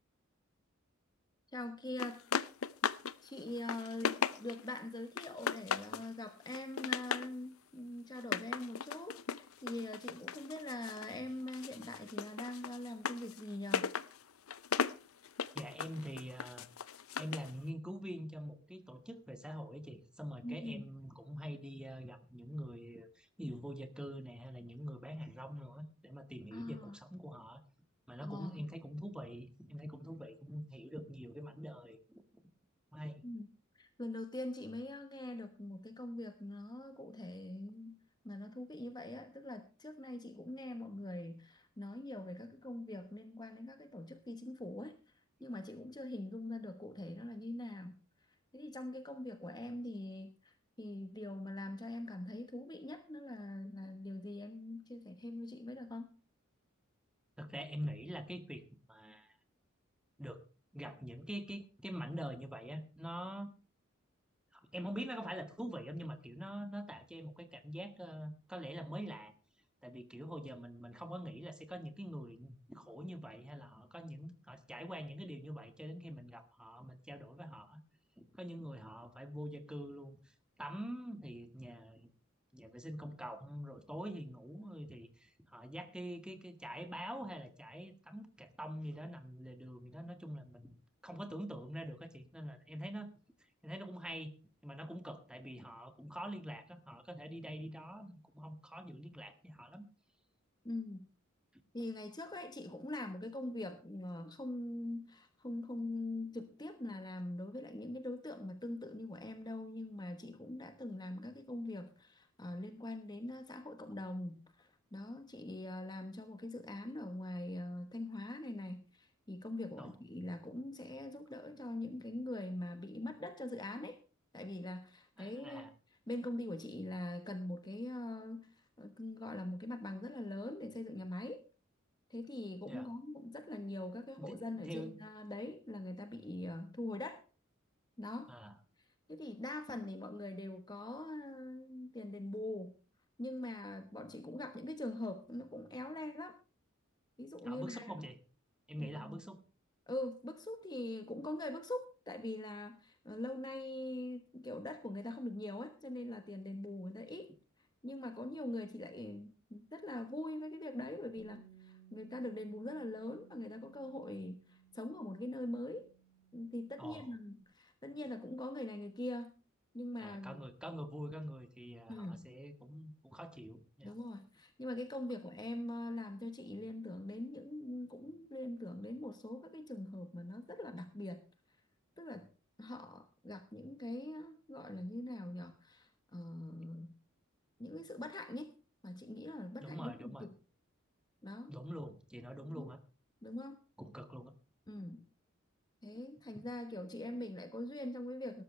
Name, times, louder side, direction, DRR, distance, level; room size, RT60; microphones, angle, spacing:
voice 1, 1.5-2.2 3.2-13.9 20.4-20.9 26.5-27.0 28.2-28.7 33.2-33.5 33.8-38.0 38.2-45.0 45.4-48.0 48.5-56.1 100.6-101.1 101.7-124.0 124.3-125.7 126.1-131.4 132.1-137.2 138.0-138.3 139.1-142.8 143.2-146.3 147.2-148.1 148.8-149.2 149.9-157.3 157.8-165.9 166.3-169.3 169.7-170.4 171.9-172.3 173.8-181.3 182.0-182.3 182.6-187.0 187.6-188.6 188.8-190.3 191.2-191.5 192.6-192.7 193.2-193.6 194.7-195.0 195.8-198.4, left 1 dB, 20° left, 7 dB, 1.2 m, -43 dB
sound 1, 2.0-3.2 3.5-4.7 5.2-6.1 6.5-7.3 8.2-11.2 11.5-17.5, left 6 dB, 90° left, 0.7 m, -37 dB
voice 2, 15.5-16.7 17.2-27.6 28.1-32.2 32.9-33.2 57.4-58.6 58.9-59.4 60.2-60.4 60.7-63.5 64.5-69.3 69.8-77.8 78.2-80.3 80.6-82.1 82.5-90.7 91.0-93.1 93.6-94.3 94.6-99.8 119.8-119.9 125.2-125.7 132.7-132.9 134.2-134.4 134.6-135.0 138.3-138.5 147.4-148.2 148.7-149.4 166.8-167.1 170.0-173.9 189.6-190.2 191.5-192.8 193.8-194.3, equal, 5° right, 7 dB, 1.7 m, -45 dB
Bass guitar, 161.2-167.4, right 7 dB, 90° right, 2.7 m, -62 dB
19.0 x 13.0 x 3.3 m, 0.34 s
head